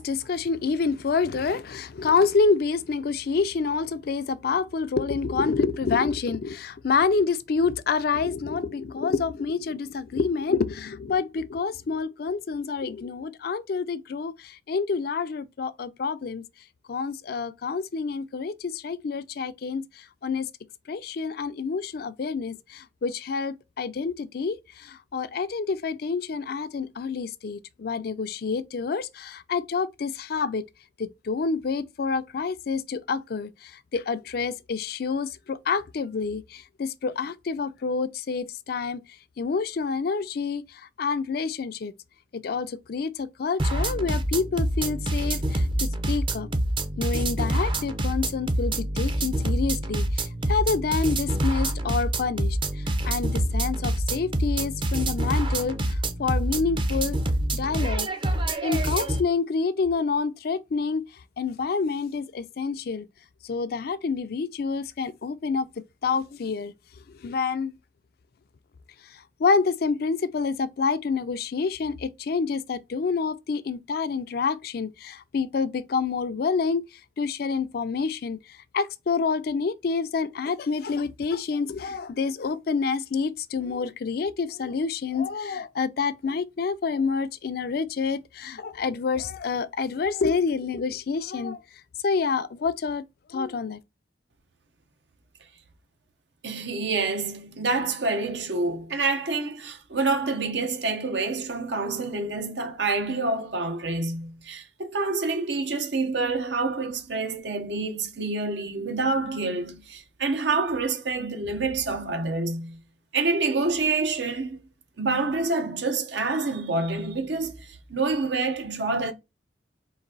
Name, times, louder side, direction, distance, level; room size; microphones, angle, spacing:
voice 1, 0.0-16.4 16.9-20.5 20.9-30.6 31.0-39.0 39.4-41.9 42.3-46.5 47.0-57.2 57.5-58.1 58.6-61.0 61.4-63.1 63.4-65.7 66.0-66.7 67.2-67.7 69.1-76.8 77.2-91.6 92.0-93.0 93.3-93.8, left 5 dB, 60° left, 0.4 m, -28 dB
sound 1, 43.6-59.2, right 1 dB, 30° right, 0.6 m, -26 dB
voice 2, 96.4-112.8 113.1-114.6 115.0-119.1, right 3 dB, 80° right, 1.0 m, -27 dB
4.0 x 2.6 x 3.9 m
head